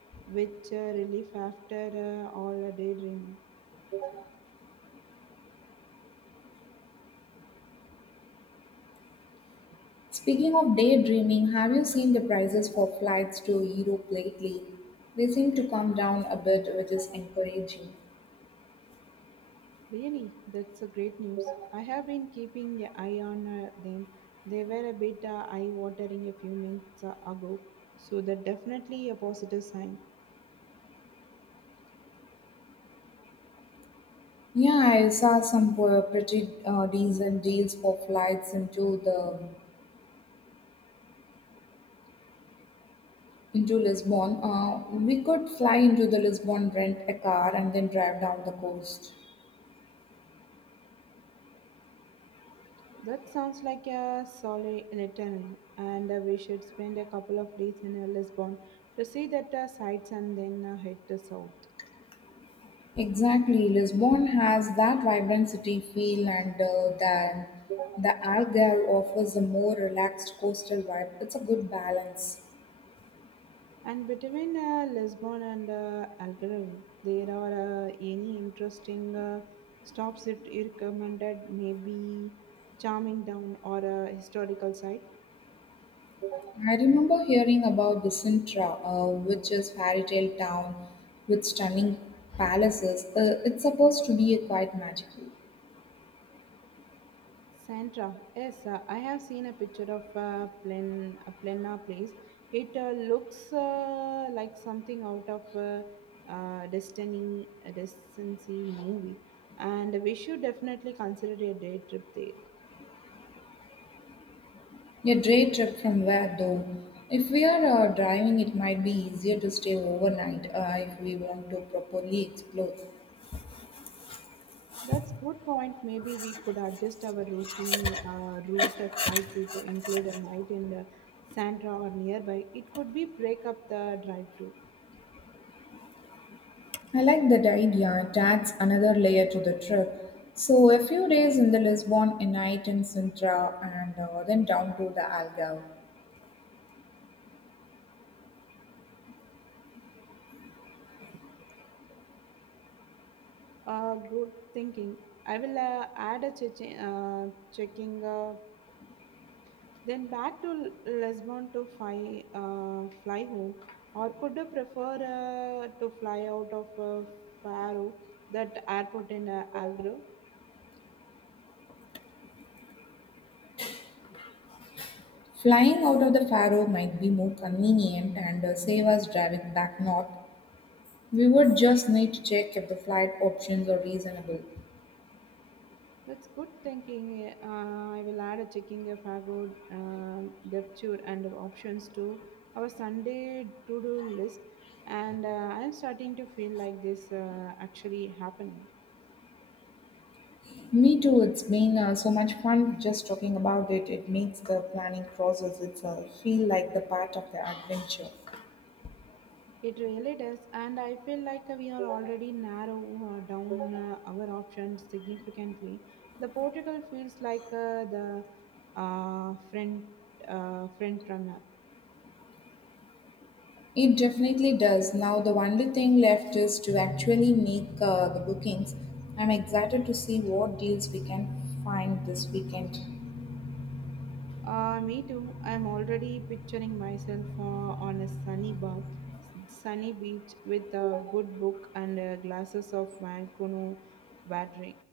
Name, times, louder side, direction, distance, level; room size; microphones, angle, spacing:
voice 1, 0.3-3.4 3.9-4.3 17.0-17.1 19.9-24.1 24.4-27.6 28.0-30.0 53.0-58.6 59.0-61.5 67.7-68.0 73.8-79.5 79.9-82.3 82.8-85.0 86.2-86.6 97.7-102.1 102.5-105.9 106.2-109.2 109.6-112.4 124.8-130.9 131.3-134.5 153.6-155.0 155.2-158.4 159.8-163.6 163.9-167.1 167.4-168.0 168.3-170.0 186.1-192.2 192.5-194.4 194.9-198.7 209.6-215.8 216.2-218.2 218.7-219.8 220.2-221.4 234.4-238.8 239.3-243.8 244.2-244.7, right 15 dB, 90° right, 0.9 m, -35 dB
voice 2, 10.1-14.7 15.1-17.9 34.5-39.5 43.5-49.3 52.9-53.0 62.6-67.6 68.0-72.4 86.6-90.9 91.3-95.3 112.8-122.9 123.2-124.4 124.7-124.9 127.5-128.0 128.6-129.2 129.5-130.0 135.5-145.7 150.0-151.3 172.6-172.8 173.6-175.0 175.4-180.2 181.1-184.5 200.4-208.5 223.8-228.7 229.2-231.3 231.6-232.9 239.5-239.6, left 4 dB, 30° left, 1.9 m, -26 dB
sound 1, 226.7-239.2, left 2 dB, 45° left, 6.5 m, -39 dB
25.0 x 23.0 x 5.2 m
supercardioid pair, 75°, 18 cm